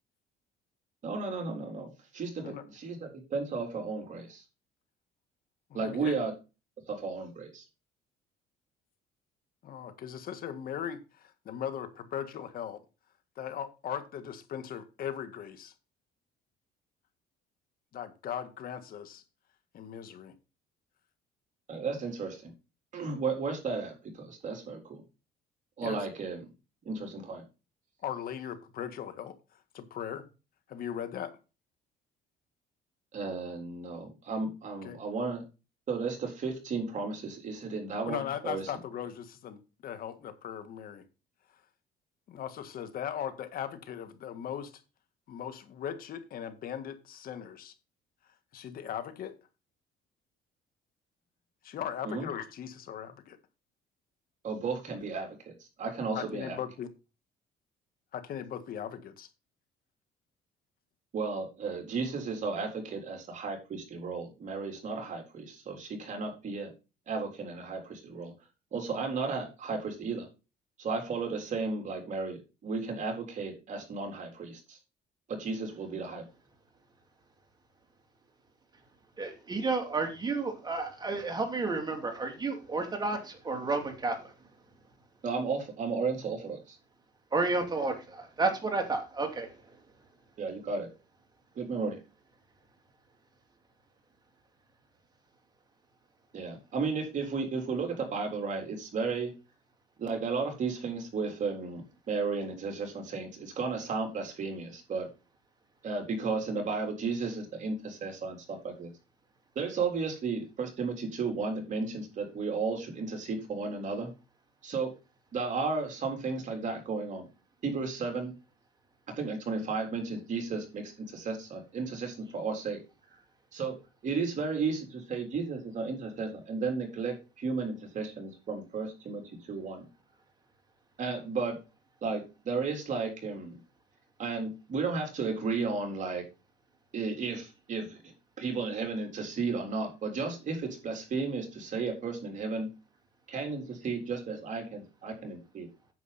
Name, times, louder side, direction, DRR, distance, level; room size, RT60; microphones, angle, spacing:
voice 1, 1.0-4.4 5.7-6.3 6.9-7.6 21.7-22.5 22.9-25.0 25.8-26.5 26.9-27.4 33.1-35.4 35.9-38.7 52.0-52.3 54.4-56.6 61.1-66.7 67.1-68.3 68.7-70.3 70.8-74.8 75.3-76.2 85.2-86.8 90.4-90.9 91.6-92.0 96.3-99.3 100.0-105.1 105.8-108.9 109.6-114.1 114.6-114.9 115.3-117.3 117.6-118.3 119.2-122.8 123.5-123.8 124.0-129.9 131.0-131.6 132.0-133.6 134.2-136.2 136.9-142.7 143.3-145.7, right 4 dB, 45° right, 3 dB, 3.7 m, -34 dB
voice 2, 5.7-6.2 9.6-12.8 13.3-15.7 17.9-19.2 19.7-20.3 25.8-26.0 28.0-29.4 29.7-30.3 30.7-31.4 34.8-35.0 38.0-41.0 42.3-44.7 45.3-47.7 48.5-49.4 51.6-53.4 56.1-56.9 58.1-59.3, left 9 dB, 60° left, 9 dB, 1.7 m, -38 dB
voice 3, 79.2-84.3 87.3-89.5, right 3 dB, 25° right, 4 dB, 2.9 m, -31 dB
9.4 x 7.2 x 4.2 m, 0.30 s
cardioid pair, 110°, 17 cm